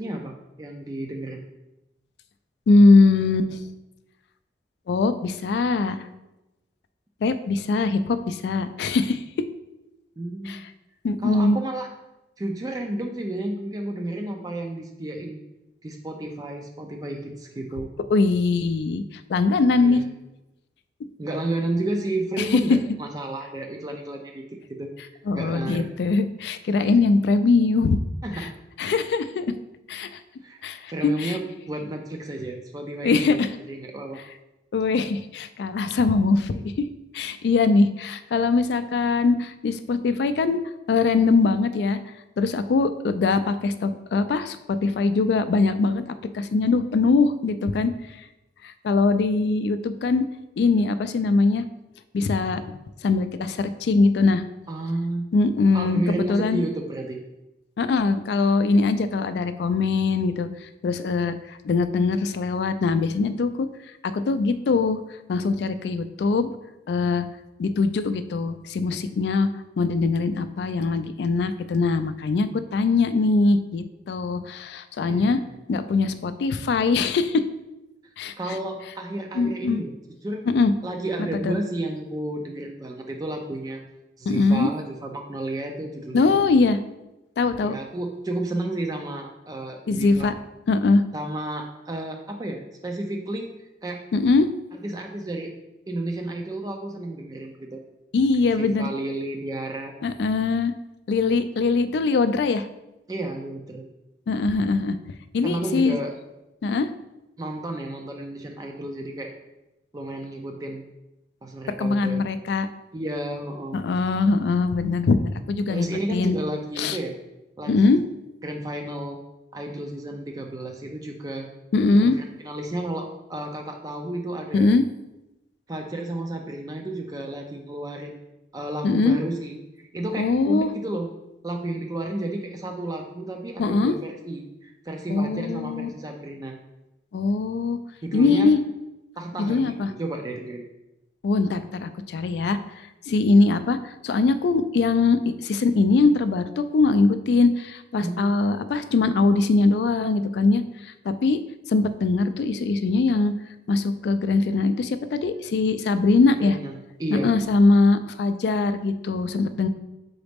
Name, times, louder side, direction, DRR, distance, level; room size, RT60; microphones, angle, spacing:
voice 1, 0.0-1.4 10.2-10.6 11.2-11.9 12.4-15.4 15.8-17.9 19.8-20.1 21.2-24.4 24.8-25.9 28.2-28.5 30.4-30.6 30.9-31.4 31.7-33.4 33.7-34.2 54.7-55.3 55.7-57.2 75.0-75.4 78.4-79.9 80.2-80.4 80.8-83.8 84.2-86.4 87.6-90.3 91.1-94.0 94.8-95.5 95.9-97.8 98.5-99.9 103.1-103.9 105.4-106.1 107.4-109.3 109.9-110.8 111.4-112.2 112.9-113.8 115.7-117.2 117.6-118.0 118.4-119.2 119.5-121.5 121.9-124.7 125.7-128.2 128.5-131.1 131.4-136.6 138.0-138.5 139.2-140.7 148.0-148.5 156.3-157.3, right 1 dB, 20° right, 3 dB, 0.3 m, -32 dB
voice 2, 2.7-3.6 4.9-6.0 7.2-9.2 10.5-10.6 11.0-11.6 18.1-19.0 19.3-20.0 22.4-22.6 25.3-28.0 28.3-28.5 28.8-29.4 29.9-30.2 30.6-31.4 33.0-33.5 34.7-36.8 37.1-40.6 40.9-42.0 42.4-46.0 46.3-47.9 48.6-50.2 50.6-51.6 52.1-52.6 53.0-54.4 55.3-56.6 57.8-63.7 64.0-65.0 65.3-66.6 66.9-67.3 67.6-69.5 69.8-75.4 75.7-77.4 78.2-78.3 79.3-79.9 80.5-80.7 81.5-81.6 84.3-84.7 86.1-86.8 87.4-87.7 89.9-90.3 90.7-91.0 94.1-94.5 98.1-98.9 100.0-100.7 101.1-102.7 104.3-105.0 105.3-106.0 106.6-106.9 111.8-112.7 113.7-116.4 116.8-117.0 117.7-118.0 121.7-122.2 124.5-124.8 128.8-129.2 130.2-130.7 133.6-133.9 135.1-135.9 137.1-137.8 138.1-138.6 139.4-139.9 141.2-142.6 143.1-151.4 151.7-153.3 153.7-156.6 157.1-159.7, left 3 dB, 70° left, 12 dB, 0.3 m, -21 dB
4.0 x 3.9 x 3.4 m, 0.96 s
head